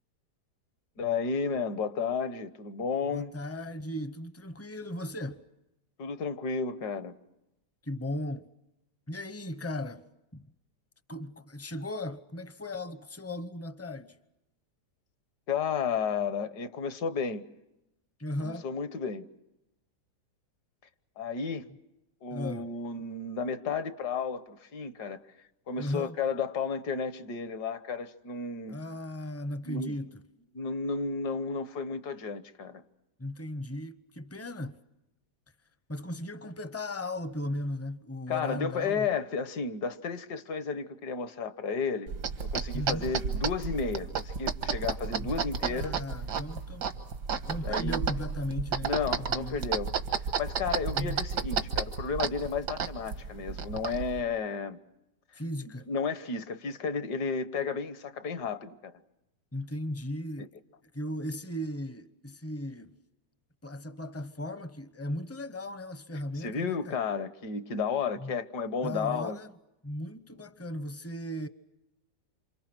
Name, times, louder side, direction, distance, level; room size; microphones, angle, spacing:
voice 1, 1.0-3.3 6.0-7.2 15.5-17.4 18.4-19.3 21.2-21.7 22.2-25.2 25.7-28.8 29.7-29.9 30.5-32.8 38.3-42.1 42.5-46.0 47.6-48.0 48.8-49.9 50.4-54.8 55.9-58.9 60.4-60.5 66.4-69.4, left 5 dB, 75° left, 1.8 m, -32 dB
voice 2, 3.1-5.4 7.8-8.5 9.1-10.5 11.1-14.2 18.2-18.7 22.3-22.7 25.8-26.2 28.7-30.2 33.2-34.8 35.9-39.1 42.7-43.1 45.2-45.3 45.7-46.9 47.5-49.6 50.9-51.2 55.3-55.9 59.5-60.5 60.9-63.0 63.6-67.0 68.2-68.3 68.8-69.5 69.8-71.5, left 1 dB, 15° left, 0.5 m, -37 dB
sound 1, 42.1-54.2, right 6 dB, 85° right, 2.0 m, -32 dB
28.5 x 27.0 x 6.0 m
omnidirectional pair, 1.8 m